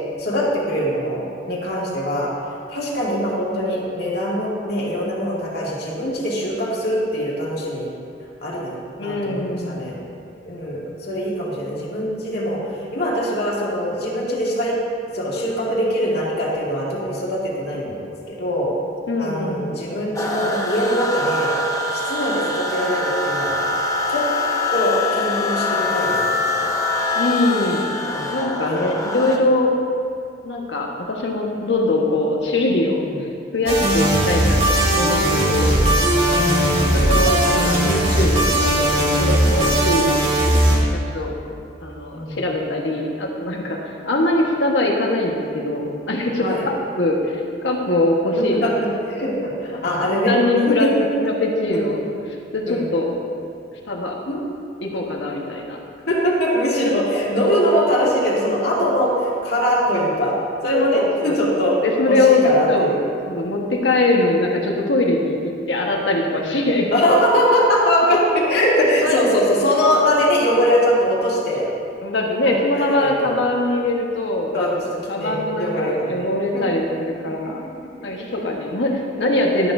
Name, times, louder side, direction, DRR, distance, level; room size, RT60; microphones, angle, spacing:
voice 1, 0.2-1.2 1.5-2.3 2.7-7.9 8.4-10.0 10.4-12.6 12.9-14.7 15.1-18.7 19.2-21.5 21.9-23.7 24.1-24.2 24.7-26.7 28.1-28.3 28.7-28.8 33.0-33.1 36.3-37.1 39.4-39.7 42.1-42.4 46.4-46.7 48.4-48.7 49.1-51.3 51.7-51.8 52.7-52.9 54.3-54.4 56.1-60.3 60.6-61.8 62.1-63.0 66.9-71.7 72.4-73.4 74.5-76.6 77.8-78.1 78.3-78.4 79.5-79.7, equal, 65° left, -5 dB, 2.2 m, -22 dB
voice 2, 9.0-9.9 19.1-19.8 27.1-27.9 28.3-29.7 30.4-33.0 33.5-35.7 36.9-40.1 40.9-41.3 41.8-48.7 50.2-50.9 51.2-53.1 53.8-54.2 54.8-55.8 60.9-61.4 61.8-62.4 62.7-62.9 63.3-66.9 69.0-69.2 72.0-74.7 75.1-77.6 78.0-79.7, left 2 dB, 90° left, 0 dB, 1.3 m, -22 dB
sound 1, 20.2-29.4, left 2 dB, 20° left, 0.8 m, -24 dB
sound 2, 33.7-40.8, right 1 dB, 35° right, 2.3 m, -18 dB
12.0 x 11.0 x 2.7 m, 2.4 s
head